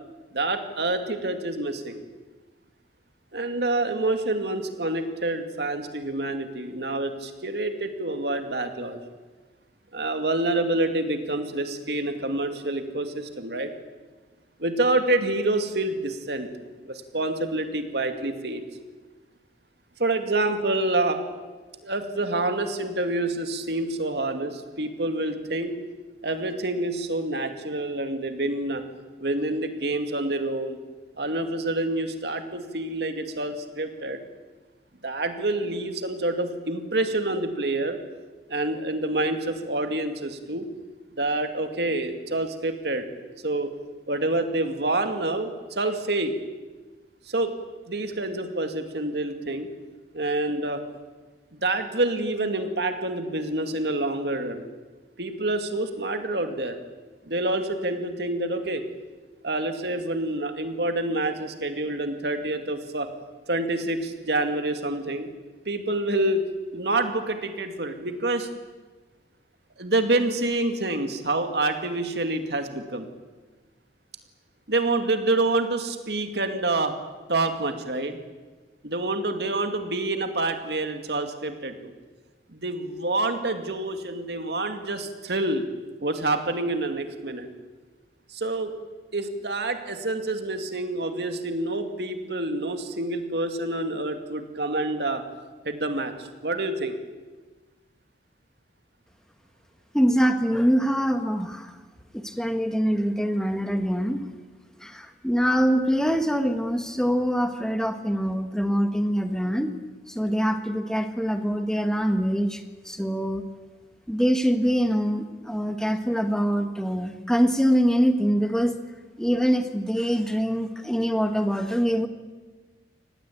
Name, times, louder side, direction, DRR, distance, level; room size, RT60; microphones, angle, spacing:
voice 1, 0.3-2.0 3.3-9.0 9.9-13.7 14.6-16.5 16.8-18.6 20.0-21.2 21.8-25.8 26.2-28.8 29.2-30.8 31.2-34.2 35.0-38.0 38.5-40.7 41.2-43.0 43.4-43.7 44.1-46.3 47.3-47.5 47.9-49.7 50.1-50.8 51.5-54.6 55.2-56.8 57.3-58.8 59.4-63.1 63.5-65.3 65.7-68.5 69.8-73.1 74.7-76.9 77.3-78.2 78.8-81.9 82.5-85.6 86.0-87.5 88.3-88.7 89.1-95.2 95.6-97.0, right 2 dB, 60° right, 6 dB, 2.4 m, -27 dB
voice 2, 99.9-101.7 102.1-104.2 104.8-109.7 110.1-113.4 114.1-118.8 119.2-122.1, equal, 5° left, 7 dB, 1.6 m, -24 dB
25.0 x 19.0 x 8.7 m, 1.3 s
head